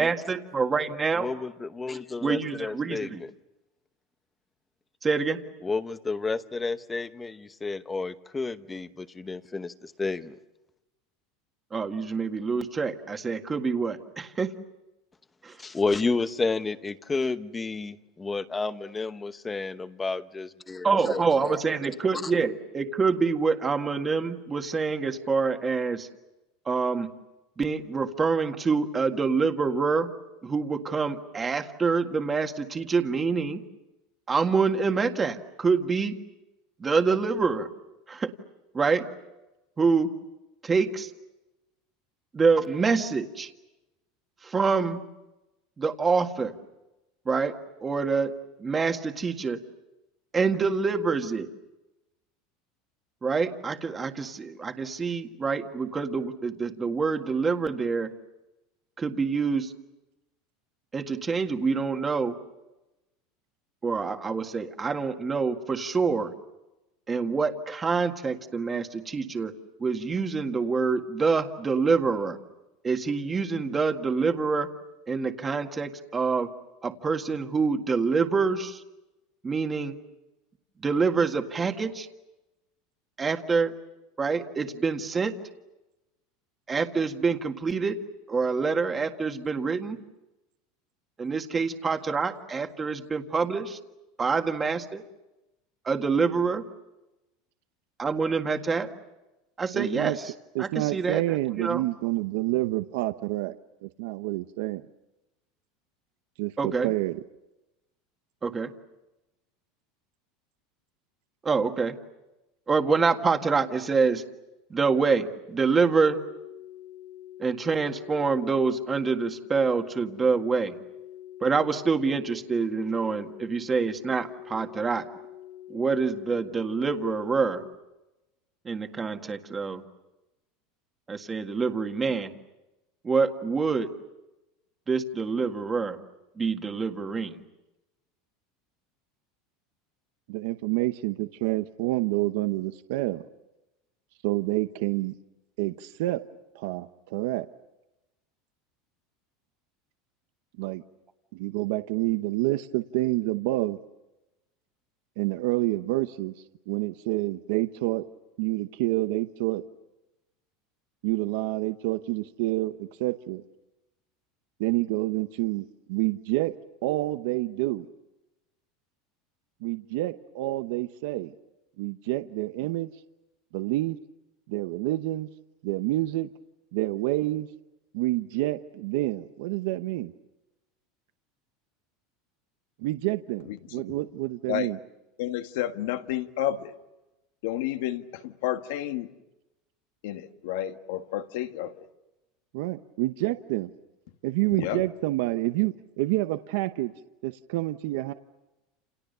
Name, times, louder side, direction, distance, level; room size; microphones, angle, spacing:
voice 1, 0.0-1.3 2.2-3.2 5.0-5.4 11.7-14.5 15.4-15.6 20.8-26.1 26.7-27.1 27.6-30.1 30.4-33.6 34.3-36.2 36.8-37.7 38.1-38.3 38.7-39.1 39.8-40.1 40.6-41.1 42.3-43.5 44.4-45.0 45.8-46.5 47.3-47.5 47.8-48.3 48.6-49.6 50.3-51.5 53.2-58.1 59.0-59.7 60.9-62.3 63.8-66.3 67.1-69.5 69.8-72.4 72.8-74.7 75.1-76.5 76.8-78.8 79.4-79.9 80.8-82.1 83.2-83.7 84.2-85.3 86.7-88.0 88.3-90.0 91.2-93.8 94.2-95.0 95.9-96.6 98.0-98.9 99.6-100.3 100.6-101.8 106.6-106.9 108.4-108.7 111.4-112.0 112.7-114.2 114.7-116.2 117.4-120.8 121.4-125.1 125.7-127.6 128.7-129.8 131.1-132.3 133.0-133.9 134.9-136.0 136.4-137.4, right 4 dB, 15° right, 1.8 m, -26 dB
voice 2, 1.2-3.3 5.6-10.4 15.6-21.6 22.2-22.3, left 3 dB, 10° left, 1.0 m, -31 dB
voice 3, 99.7-100.2 100.5-103.6 103.8-104.8 106.4-107.2 140.3-143.2 144.2-145.1 145.6-146.2 146.5-147.5 150.6-150.8 151.3-153.8 155.2-158.0 158.4-159.6 161.0-163.4 164.6-166.5 166.8-167.9 169.6-171.3 171.8-172.9 173.5-174.0 174.5-175.3 175.6-176.3 176.7-177.5 177.9-180.1 182.8-184.8 192.5-193.7 194.2-196.9 197.2-198.1, right 18 dB, 70° right, 0.9 m, -28 dB
sound 1, 115.7-127.7, left 12 dB, 40° left, 1.2 m, -45 dB
voice 4, 183.4-183.8 184.5-184.7 185.2-186.7 187.4-189.1 190.0-191.9 194.6-194.8, left 12 dB, 75° left, 1.7 m, -31 dB
29.5 x 29.0 x 6.8 m
supercardioid pair, 165°, 0 cm